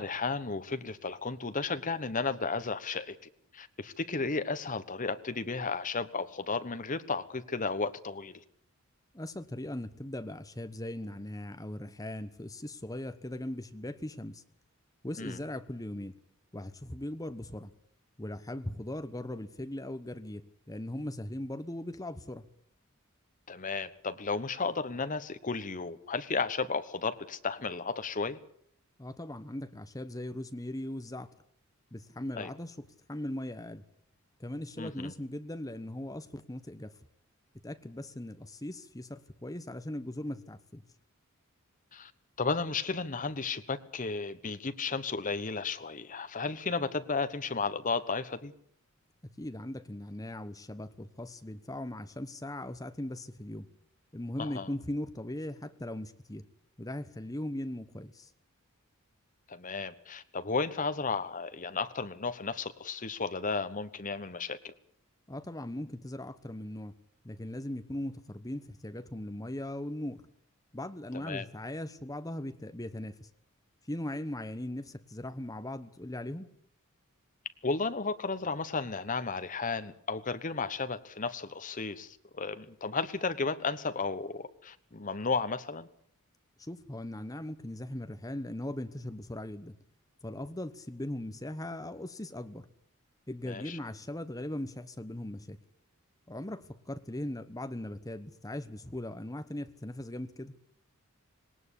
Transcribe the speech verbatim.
ريحان وفجل في بلكونته وده شجعني إن أنا أبدأ أزرع في شقتي. تفتكر إيه أسهل طريقة أبتدي بيها أعشاب أو خضار من غير تعقيد كده أو وقت طويل؟ أسهل طريقة إنك تبدأ بأعشاب زي النعناع أو الريحان في قصيص صغير كده جنب شباك فيه شمس، واسقي امم الزرع كل يومين وهتشوفه بيكبر بسرعة. ولو حابب خضار جرب الفجل أو الجرجير لأن هم سهلين برضه وبيطلعوا بسرعة. تمام. طب لو مش هقدر إن أنا أسقي كل يوم، هل في أعشاب أو خضار بتستحمل العطش شوية؟ اه طبعا عندك أعشاب زي الروزميري والزعتر بتتحمل أيوه. العطش وبتتحمل مية أقل. كمان الشبت مهم. مناسب جدا لأن هو أصله في مناطق جافة. اتأكد بس إن القصيص فيه صرف كويس علشان الجذور ما تتعفنش. طب أنا المشكلة إن عندي الشباك آه، بيجيب شمس قليلة شوية، فهل في نباتات بقى تمشي مع الإضاءة الضعيفة دي؟ أكيد عندك النعناع والشبت والخس بينفعوا مع الشمس ساعة أو ساعتين بس في اليوم. المهم يكون أها. في نور طبيعي حتى لو مش كتير، وده هيخليهم ينمو كويس. تمام. طب هو ينفع أزرع يعني أكتر من نوع في نفس القصيص ولا ده ممكن يعمل مشاكل؟ اه طبعا ممكن تزرع أكتر من نوع، لكن لازم يكونوا متقاربين في احتياجاتهم للمية والنور. بعض الأنواع تمام. بتتعايش وبعضها بيت... بيتنافس. في نوعين معينين نفسك تزرعهم مع بعض تقولي عليهم؟ والله أنا بفكر أزرع مثلا نعناع مع ريحان أو جرجير مع شبت في نفس القصيص. أم، طب هل في تركيبات أنسب أو ممنوعة مثلا؟ شوف، هو النعناع ممكن يزاحم الريحان لأن هو بينتشر بسرعة جدا، فالأفضل تسيب بينهم مساحة أو قصيص أكبر. الجرجير ماشي. مع الشبت غالبا مش هيحصل بينهم مشاكل. عمرك فكرت ليه إن بعض النباتات بتتعايش بسهولة وأنواع تانية بتتنافس جامد كده؟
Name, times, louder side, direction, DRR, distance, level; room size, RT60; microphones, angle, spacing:
voice 1, 0.0-3.2 3.5-8.4 15.2-15.4 23.5-28.4 32.4-32.5 34.8-35.1 41.9-42.1 42.4-48.5 54.4-54.7 59.5-64.7 71.1-71.5 77.6-85.9 93.4-93.8, left 4 dB, 35° left, 11 dB, 1.1 m, -34 dB
voice 2, 9.1-14.4 15.0-16.1 16.5-17.7 18.2-22.4 29.0-31.3 31.9-33.8 34.4-36.9 37.6-40.8 49.4-53.7 54.1-56.4 56.8-58.3 65.3-66.9 67.2-70.2 70.7-73.2 73.9-76.5 86.6-89.7 90.2-92.6 93.3-95.6 96.3-100.5, left 1 dB, 15° left, 10 dB, 1.2 m, -39 dB
19.0 x 18.5 x 8.5 m, 0.63 s
head